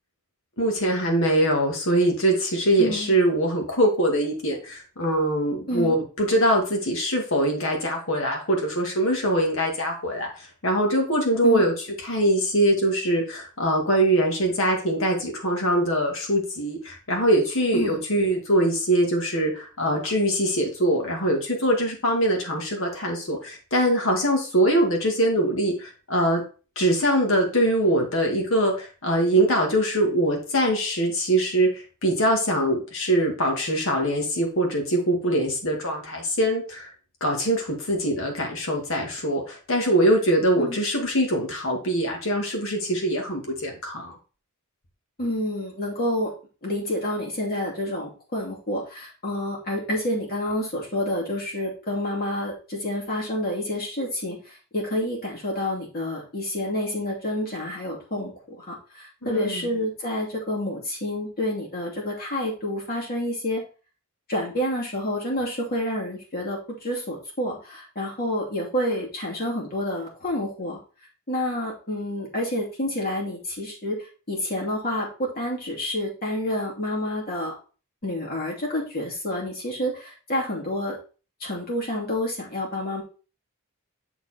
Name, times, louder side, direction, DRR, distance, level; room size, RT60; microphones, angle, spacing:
voice 1, 0.6-10.3 10.6-11.7 12.0-26.4 26.8-31.7 32.0-36.9 37.2-44.1 59.2-59.7, right 1 dB, 60° left, 1 dB, 2.0 m, -23 dB
voice 2, 2.8-3.1 5.7-6.0 11.4-11.6 17.7-18.0 40.5-40.8 45.2-46.3 46.6-63.6 64.3-70.8 71.3-77.5 78.0-81.0 81.4-83.0, left 1 dB, 45° left, -3 dB, 2.7 m, -29 dB
7.0 x 4.4 x 4.2 m, 0.36 s
head